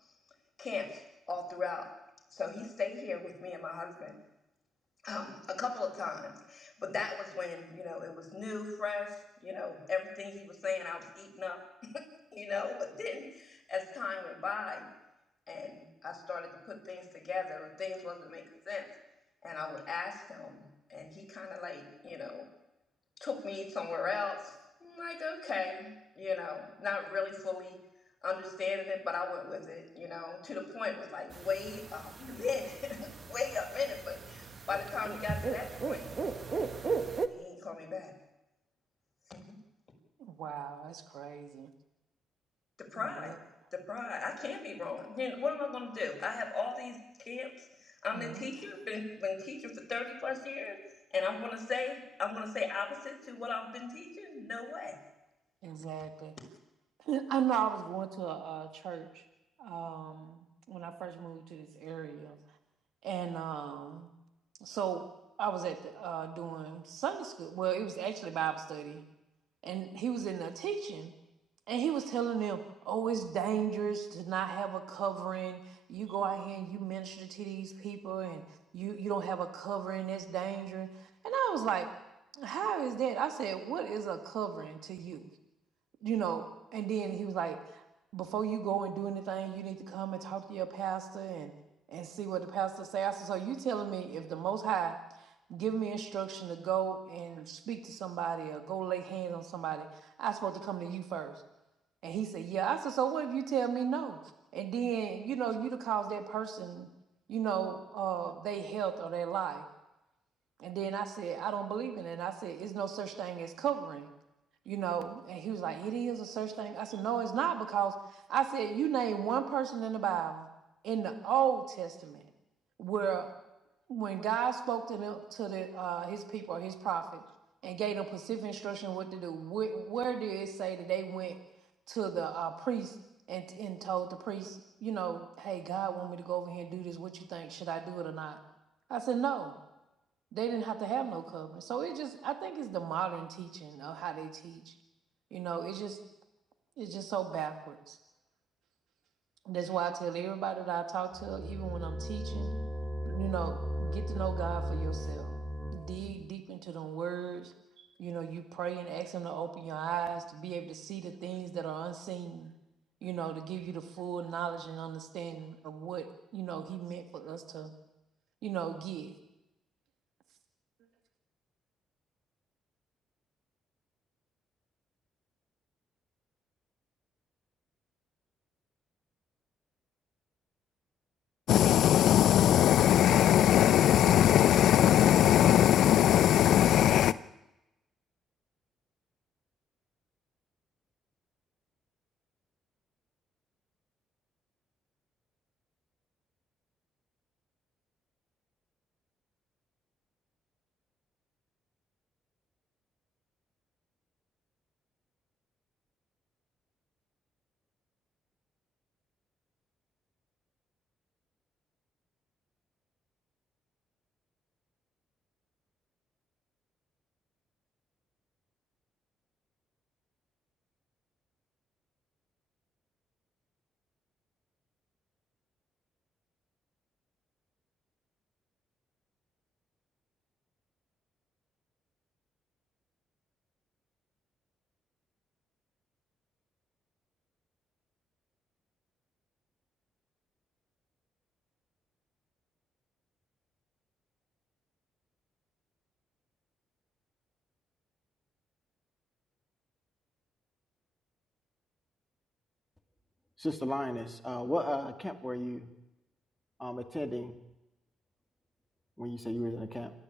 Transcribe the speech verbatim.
camps all throughout. So he stayed here with me and my husband um, a couple of times. But that was when, you know, it was new, fresh, you know, everything he was saying I was eating up, you know. But then as time went by and I started to put things together, things wasn't making sense. And I would ask him, and he kind of like, you know, took me somewhere else. I'm like, okay, you know, not really fully understanding it, but I went with it, you know, to the point it was like, wait a minute, wait a minute. But by the time we got to that point, he didn't call me back. Wow, that's crazy. The pride, the pride. I can't be wrong. You know, what am I going to do? I have all these camps. I'm the teacher, been been teaching for thirty plus years, and I'm gonna say I'm gonna say opposite to what I've been teaching? No way. Exactly. I know I was going to a, a church um, when I first moved to this area, and um, so I was at the, uh, doing Sunday school. Well, it was actually Bible study, and he was in there teaching, and he was telling them, "Oh, it's dangerous to not have a covering. You go out here and you minister to these people and you, you don't have a covering, that's dangerous." And I was like, how is that? I said, what is a covering to you? You know, and then he was like, before you go and do anything, you need to come and talk to your pastor and, and see what the pastor says. I said, so you telling me if the Most High give me instruction to go and speak to somebody or go lay hands on somebody, I'm supposed to come to you first? And he said, yeah. I said, so what if you tell me no? And then, you know, you'd cause that person, you know, uh, their health or their life. And then I said, I don't believe in it. And I said, it's no such thing as covering, you know. And he was like, it is a such thing. I said, no, it's not, because I said, you name one person in the Bible, in the Old Testament, where when God spoke to them, to the, uh, his people or his prophet and gave them specific instruction what to do, where, where did it say that they went to the uh, priest and, and told the priest, you know, hey, God want me to go over here and do this. What you think? Should I do it or not? I said, no. They didn't have to have no covering. So it just, I think it's the modern teaching of how they teach. You know, it's just, it's just so backwards. That's why I tell everybody that I talk to, even when I'm teaching, you know, get to know God for yourself. Dig deep into them words. You know, you pray and ask him to open your eyes to be able to see the things that are unseen, you know, to give you the full knowledge and understanding of what, you know, he meant for us to, you know, get. Sister Lioness, uh, what uh, camp were you um, attending when you said you were in a camp?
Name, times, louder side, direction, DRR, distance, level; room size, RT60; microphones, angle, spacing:
voice 1, 0.6-1.9 2.3-4.2 5.0-14.9 15.5-18.9 19.4-22.5 23.2-27.8 28.2-36.1 37.3-38.1 39.3-39.6 42.8-43.4 43.7-50.8 51.1-55.0, left 4 dB, 35° left, 2 dB, 5.6 m, -38 dB
sound 1, 31.3-37.3, right 5 dB, 40° right, 1.7 m, -37 dB
voice 2, 40.2-41.7 43.2-43.4 48.1-48.4 55.6-56.3 57.0-59.2 59.6-62.4 63.0-64.1 64.6-65.0 65.4-69.0 69.6-71.1 71.7-78.4 78.7-81.9 82.3-85.3 86.0-87.8 88.1-91.5 91.9-101.4 102.0-104.2 104.5-106.9 107.3-109.7 110.6-114.1 114.7-120.5 120.8-122.3 122.8-123.3 123.9-127.2 127.6-131.4 131.9-133.0 133.3-138.4 138.9-139.5 140.3-144.7 145.3-146.0 146.8-148.0 149.5-152.5 153.0-155.3 155.7-162.5 163.0-167.7 168.4-169.1, right 8 dB, 80° right, 8 dB, 2.1 m, -35 dB
sound 2, 151.1-156.3, equal, 20° right, 2.0 m, -36 dB
Fire, 181.5-187.1, left 11 dB, 75° left, 0.7 m, -21 dB
voice 3, 253.4-255.7 256.6-257.4 259.0-259.9, left 1 dB, 5° left, 7 dB, 2.1 m, -35 dB
28.0 x 13.5 x 8.8 m, 0.94 s
cardioid pair, 90°, 0 cm